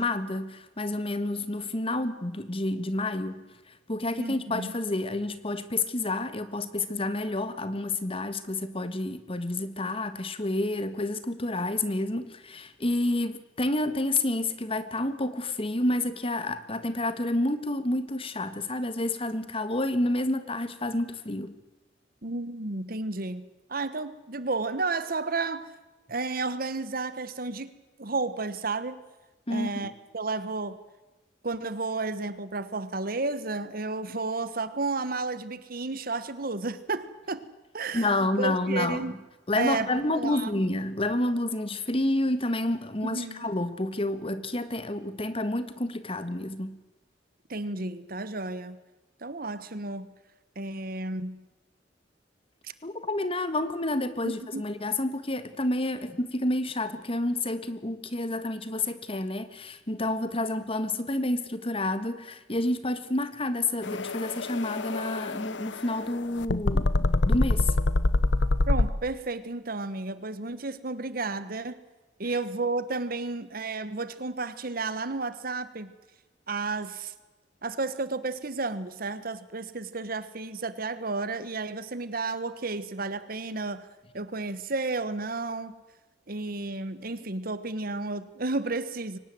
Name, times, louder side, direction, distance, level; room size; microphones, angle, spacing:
voice 1, 0.0-3.5 3.9-21.6 29.5-29.9 37.9-39.2 39.5-46.8 52.8-67.7, left 2 dB, 30° left, 1.5 m, -29 dB
voice 2, 4.1-4.7 22.2-25.7 26.1-27.7 28.0-29.0 29.5-30.8 31.4-37.4 37.7-39.2 39.5-39.9 40.1-40.6 43.0-43.5 47.5-48.8 49.2-50.1 50.5-51.4 52.6-52.7 54.2-54.6 68.7-71.8 72.2-75.9 76.5-77.1 77.6-83.9 84.1-85.7 86.3-89.2, right 3 dB, 55° right, 1.3 m, -32 dB
sound 1, 63.8-68.9, left 2 dB, 85° left, 1.0 m, -25 dB
23.5 x 19.0 x 7.8 m
head